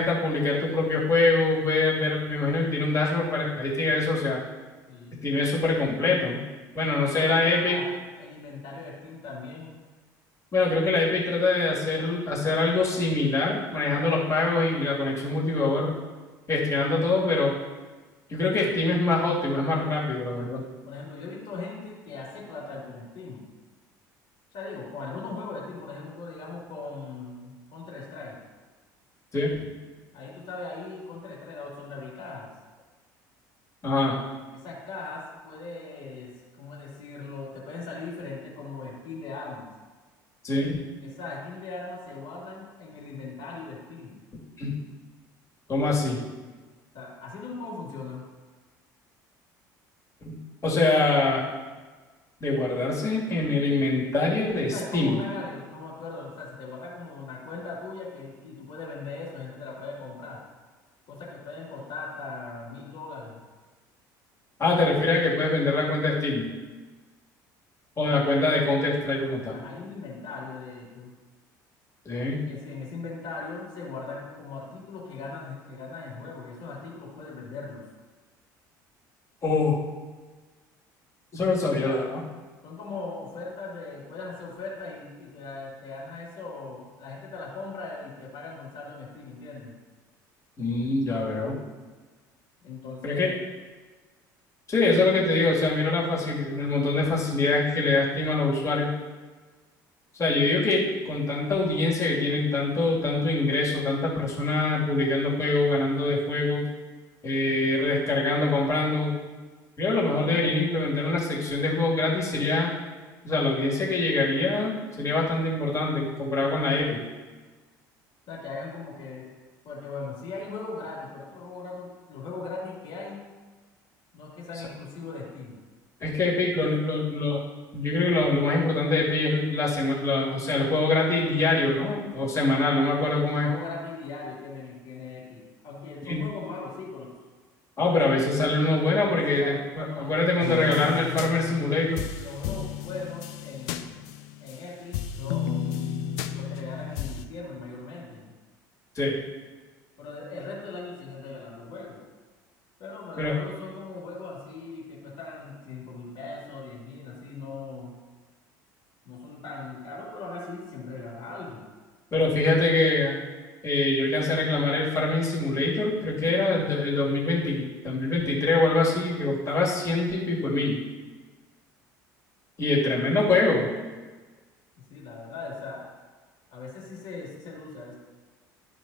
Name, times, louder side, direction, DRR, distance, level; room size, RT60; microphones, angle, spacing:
voice 1, 0.0-4.4 5.2-6.4 6.7-7.8 10.5-15.9 16.5-17.6 18.3-20.6 29.3-29.7 33.8-34.2 40.4-40.8 44.6-44.7 45.7-46.2 50.2-51.5 52.4-55.2 64.6-66.5 68.0-69.6 72.1-72.5 79.4-79.8 81.3-82.2 90.6-91.6 93.0-93.3 94.7-98.9 100.2-106.7 107.2-109.2 109.8-112.7 113.2-117.1 126.0-127.4 127.7-133.5 136.0-136.2 137.8-142.1 149.0-149.2 153.2-153.4 162.1-163.1 163.6-170.8 172.6-173.7, left 3 dB, 30° left, -4 dB, 2.4 m, -24 dB
voice 2, 4.9-5.2 6.8-9.8 18.5-18.7 20.8-23.4 24.5-28.4 30.1-32.5 34.5-39.7 41.0-44.2 46.9-48.2 54.6-60.4 61.1-63.4 68.1-68.3 69.4-71.1 72.4-77.8 81.8-82.0 82.6-89.7 92.6-93.4 94.8-95.0 118.3-119.3 119.6-123.2 124.1-125.6 133.3-137.1 137.8-138.0 139.0-141.0 142.1-144.0 144.4-148.3 150.0-152.0 152.8-157.9 159.0-161.6 174.8-175.9 176.5-178.0, left 4 dB, 50° left, -3 dB, 2.4 m, -39 dB
sound 1, 140.4-144.6 144.9-147.2, left 9 dB, 65° left, 0.5 m, -32 dB
13.0 x 4.7 x 2.8 m, 1.4 s
figure-of-eight pair, 60°, 10 cm